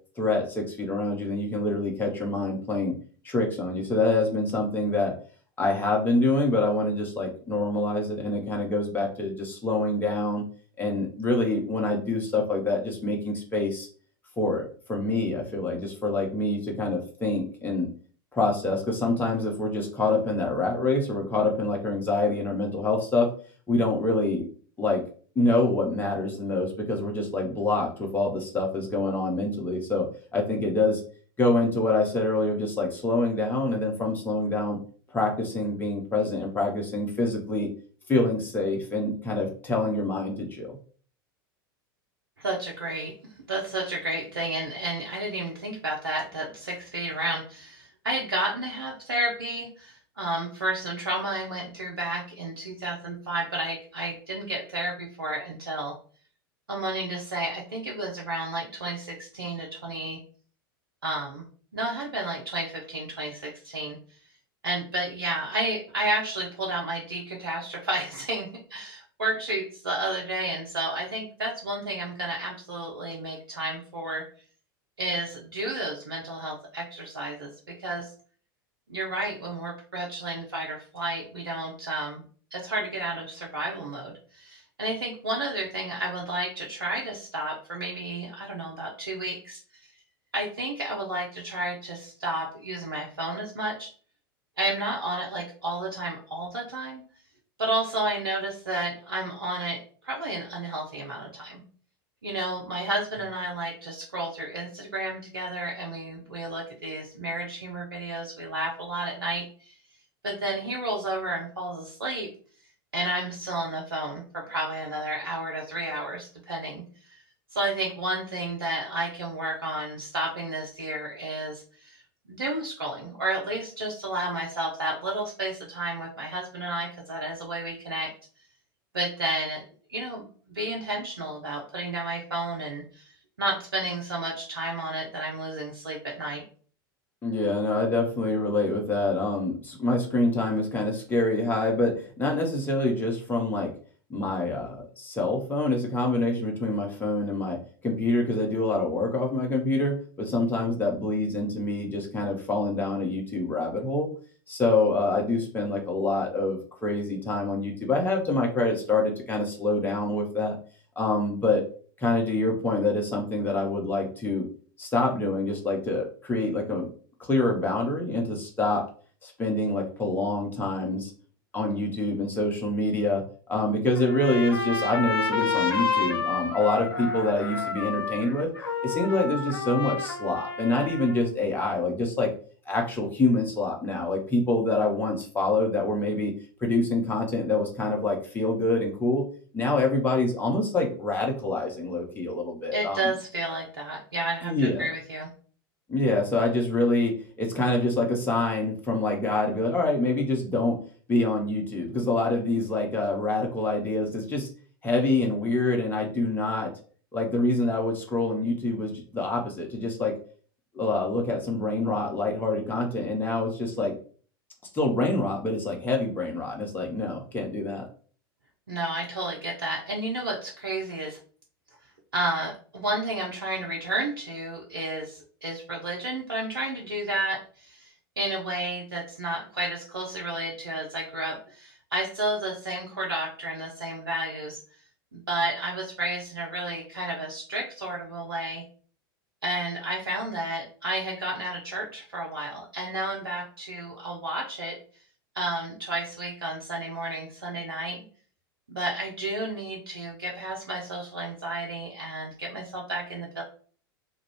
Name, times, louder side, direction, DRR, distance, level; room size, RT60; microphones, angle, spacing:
voice 1, 0.2-3.0 3.2-5.1 5.6-10.4 10.8-13.9 14.4-17.9 18.3-23.3 23.7-24.5 24.8-25.0 25.4-31.0 31.4-34.8 35.1-37.7 38.1-40.8 137.2-143.7 144.1-154.1 154.5-160.6 161.0-161.6 162.0-164.5 164.8-166.9 167.2-168.9 169.2-171.1 171.5-173.2 173.5-178.5 178.8-182.3 182.7-186.3 186.6-189.2 189.5-193.0 194.4-194.8 195.9-200.8 201.1-204.5 204.8-206.7 207.1-210.1 210.7-213.9 214.7-217.9, left 2 dB, 15° left, 1 dB, 0.8 m, -26 dB
voice 2, 42.4-55.9 56.7-60.2 61.0-61.4 61.7-64.0 64.6-74.3 75.0-77.5 77.8-78.1 78.9-82.2 82.5-89.6 90.3-93.9 94.6-97.0 97.6-101.6 102.2-109.7 110.2-112.3 112.9-116.8 117.5-122.0 122.3-128.1 128.9-129.6 129.9-133.1 133.4-136.4 192.7-195.3 218.7-221.2 222.1-234.6 235.1-238.6 239.4-244.8 245.3-248.0 248.7-253.4, right 1 dB, 80° right, -1 dB, 0.5 m, -31 dB
Trumpet, 173.9-181.3, left 5 dB, 80° left, 0.4 m, -29 dB
2.4 x 2.2 x 3.4 m, 0.42 s
figure-of-eight pair, 85°, 12 cm